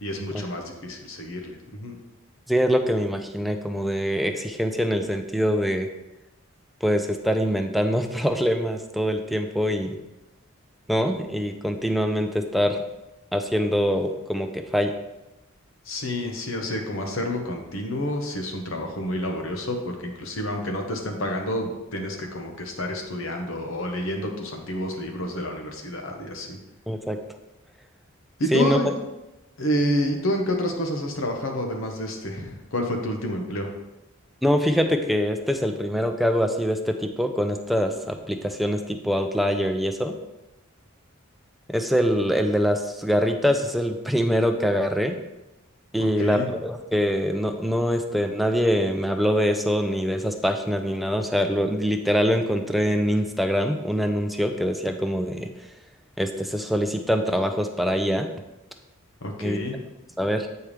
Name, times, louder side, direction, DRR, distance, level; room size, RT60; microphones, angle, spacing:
voice 1, 0.0-1.9 15.9-26.6 28.4-28.9 29.6-33.7 46.0-46.5 59.2-59.8, left 1 dB, 70° left, 3 dB, 1.1 m, -29 dB
voice 2, 2.5-5.9 6.8-10.0 10.9-12.8 13.3-14.9 26.9-27.2 28.5-28.8 34.4-40.1 41.7-45.1 45.9-55.5 56.2-58.3 59.4-59.6 60.2-60.5, equal, ahead, 5 dB, 0.4 m, -24 dB
8.7 x 4.6 x 3.3 m, 0.98 s
head